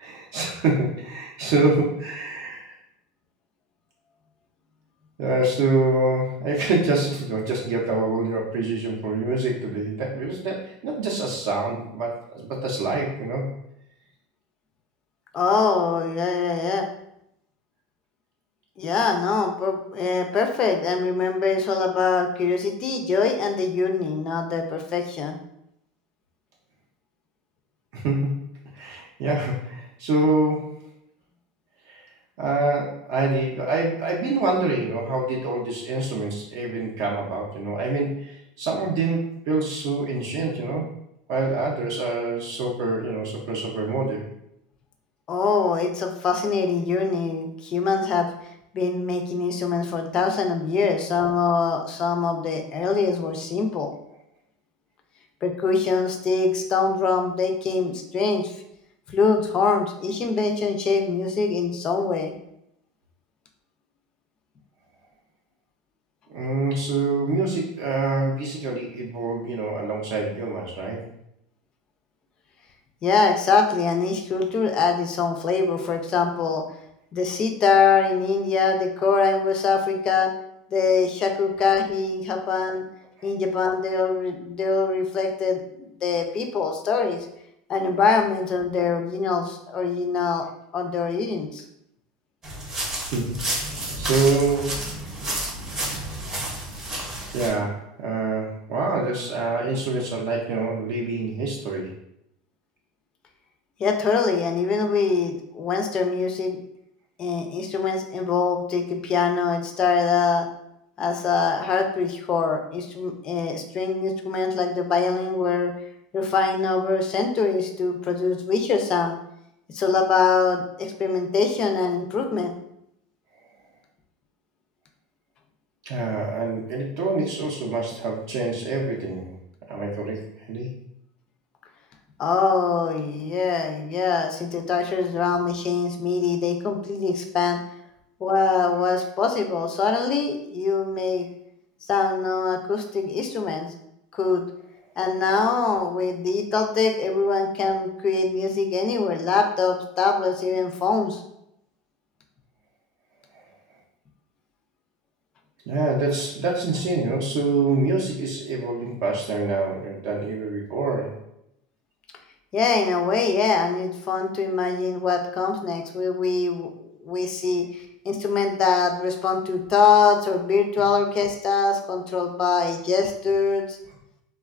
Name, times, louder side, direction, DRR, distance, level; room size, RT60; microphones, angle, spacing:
voice 1, 0.0-2.8 5.2-13.5 27.9-28.4 28.7-30.9 31.9-32.1 32.4-40.9 41.3-44.3 66.3-71.0 83.2-83.3 93.0-94.9 97.3-101.9 125.8-129.3 129.7-130.7 155.7-161.2, right 3 dB, 60° right, -2 dB, 0.5 m, -26 dB
voice 2, 15.3-16.9 18.8-25.4 45.3-48.3 48.7-53.9 55.4-58.5 59.1-62.3 73.0-76.6 77.1-80.3 80.7-82.8 83.2-87.3 87.7-90.5 90.7-91.6 103.8-106.6 107.2-110.5 111.0-115.7 116.1-119.2 119.7-122.5 132.2-137.6 138.2-141.3 141.9-143.7 144.1-144.4 145.0-151.2 162.5-166.7 167.0-173.8, left 5 dB, 25° left, 5 dB, 0.3 m, -23 dB
sound 1, 92.4-97.5, right 1 dB, 15° right, 0.6 m, -30 dB
3.2 x 2.1 x 2.3 m, 0.77 s
supercardioid pair, 160°, 3 cm